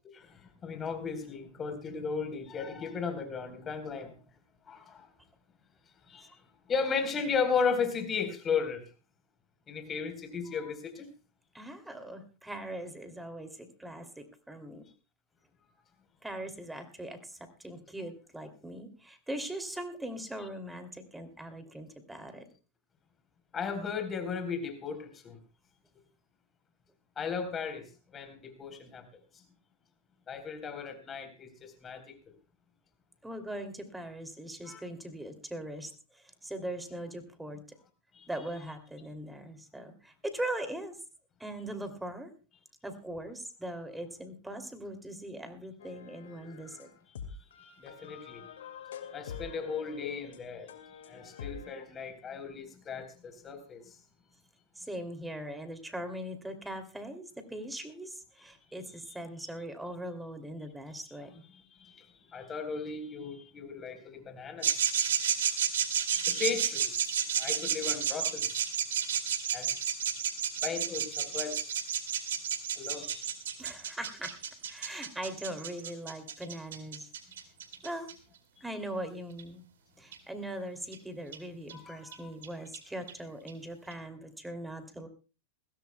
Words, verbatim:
I mean, obviously, because due to the old age, you have to keep it on the ground. You can't climb. You have mentioned you're more of a city explorer. Any favorite cities you have visited? Oh, Paris is always a classic for me. Paris is actually accepting cute like me. There's just something so romantic and elegant about it. I have heard they're going to be deported soon. I love Paris when deportation happens. The Eiffel Tower at night is just magical. We're going to Paris is just going to be a tourist, so there's no deport that will happen in there. So it really is. And the Louvre, of course, though it's impossible to see everything in one visit. Definitely. I spent a whole day in there and still felt like I only scratched the surface. Same here, and the charming little cafes, the pastries, it's a sensory overload in the best way. I thought only you you would like only bananas. The pastries. I could live on croissants and pint with chocolate alone. I don't really like bananas. Well, I know what you mean. Another city that really impressed me was Kyoto in Japan, but you're not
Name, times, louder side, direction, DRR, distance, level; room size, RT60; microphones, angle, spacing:
voice 1, 0.6-4.2 4.7-5.1 6.1-6.3 6.7-8.8 9.7-11.1 23.5-25.4 27.2-27.8 28.1-29.0 30.3-32.0 34.7-34.8 38.1-38.2 47.3-47.4 47.8-48.6 49.1-53.8 61.5-62.0 62.3-64.9 66.1-68.6 69.5-69.7 70.6-71.5 72.8-73.3 81.7-82.3, left 5 dB, 25° left, 8 dB, 4.0 m, -35 dB
voice 2, 11.5-14.8 16.2-22.4 33.2-37.6 38.3-41.0 41.4-42.3 42.8-46.9 54.8-61.4 73.6-74.3 74.7-77.1 77.8-78.1 78.6-79.6 80.0-85.1, right 1 dB, 5° right, 8 dB, 2.8 m, -40 dB
sound 1, 45.8-51.9, left 7 dB, 80° left, 2.2 m, -45 dB
sound 2, 64.6-78.1 79.4-79.5 80.1-80.2 80.9-81.0 81.3-81.4 81.7-81.8 82.1-82.2 82.4-82.5 82.7-82.8 83.1-83.2 83.5-83.6 83.9-84.0, right 8 dB, 80° right, 2.5 m, -31 dB
21.5 x 16.0 x 2.3 m, 0.33 s
hypercardioid pair, 110°, 0 cm